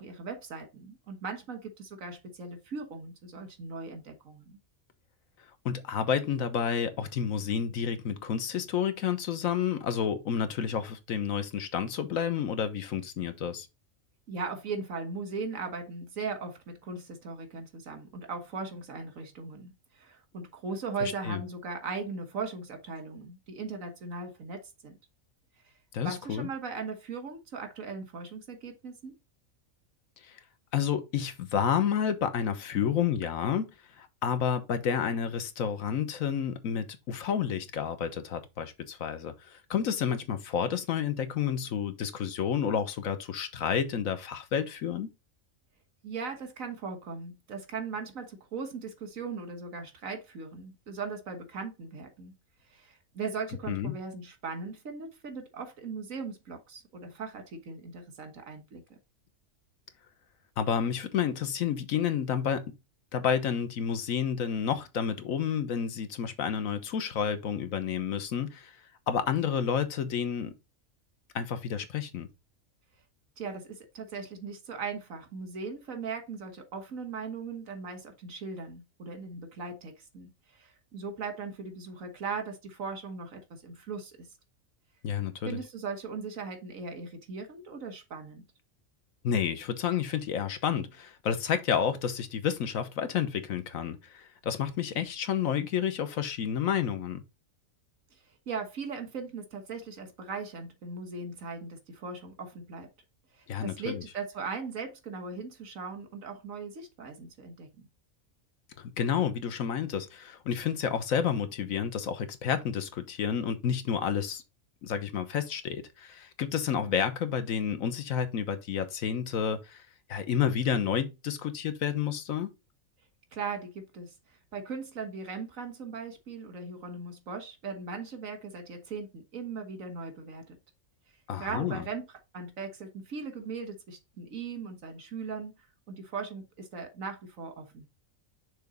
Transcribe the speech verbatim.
ihre Webseiten und manchmal gibt es sogar spezielle Führungen zu solchen Neuentdeckungen. Und arbeiten dabei auch die Museen direkt mit Kunsthistorikern zusammen? Also, um natürlich auch auf dem neuesten Stand zu bleiben oder wie funktioniert das? Ja, auf jeden Fall. Museen arbeiten sehr oft mit Kunsthistorikern zusammen und auch Forschungseinrichtungen. Und große Häuser Verstehe. haben sogar eigene Forschungsabteilungen, die international vernetzt sind. Das Warst ist du schon cool. mal bei einer Führung zu aktuellen Forschungsergebnissen? Also, ich war mal bei einer Führung, ja, aber bei der eine Restaurantin mit U V-Licht gearbeitet hat beispielsweise. Kommt es denn manchmal vor, dass neue Entdeckungen zu Diskussionen oder auch sogar zu Streit in der Fachwelt führen? Ja, das kann vorkommen. Das kann manchmal zu großen Diskussionen oder sogar Streit führen, besonders bei bekannten Werken. Wer solche Mhm. Kontroversen spannend findet, findet oft in Museumsblogs oder Fachartikeln interessante Einblicke. Aber mich würde mal interessieren, wie gehen denn dabei dabei denn die Museen denn noch damit um, wenn sie zum Beispiel eine neue Zuschreibung übernehmen müssen, aber andere Leute denen einfach widersprechen? Tja, das ist tatsächlich nicht so einfach. Museen vermerken solche offenen Meinungen dann meist auf den Schildern oder in den Begleittexten. So bleibt dann für die Besucher klar, dass die Forschung noch etwas im Fluss ist. Ja, Findest natürlich. du solche Unsicherheiten eher irritierend oder spannend? Ne, ich würde sagen, ich finde die eher spannend, weil es zeigt ja auch, dass sich die Wissenschaft weiterentwickeln kann. Das macht mich echt schon neugierig auf verschiedene Meinungen. Ja, viele empfinden es tatsächlich als bereichernd, wenn Museen zeigen, dass die Forschung offen bleibt. Ja, Das lädt natürlich. dazu ein, selbst genauer hinzuschauen und auch neue Sichtweisen zu entdecken. Genau, wie du schon meintest. Und ich finde es ja auch selber motivierend, dass auch Experten diskutieren und nicht nur alles, sage ich mal, feststeht. Gibt es denn auch Werke, bei denen Unsicherheiten über die Jahrzehnte ja immer wieder neu diskutiert werden musste? Klar, die gibt es. Bei Künstlern wie Rembrandt zum Beispiel oder Hieronymus Bosch werden manche Werke seit Jahrzehnten immer wieder neu bewertet. Gerade bei Aha. Rembrandt wechselten viele Gemälde zwischen ihm und seinen Schülern und die Forschung ist da nach wie vor offen.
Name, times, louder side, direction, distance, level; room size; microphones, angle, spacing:
voice 1, 0.0-4.6 14.3-25.0 26.0-29.1 46.0-52.3 52.7-59.0 73.4-84.3 85.5-88.4 98.5-102.9 103.3-107.9 123.3-130.6 131.4-132.1 132.3-137.9, right 4 dB, 80° right, 1.8 m, -39 dB
voice 2, 5.6-13.7 21.0-21.4 25.9-26.5 30.2-30.4 30.7-45.1 53.7-54.0 60.6-62.7 63.1-68.7 69.1-70.5 71.3-72.3 85.0-85.6 89.2-97.2 103.5-104.0 108.8-114.4 114.8-122.5 131.3-131.8, left 8 dB, 90° left, 1.4 m, -30 dB
6.3 x 3.5 x 5.1 m
omnidirectional pair, 1.4 m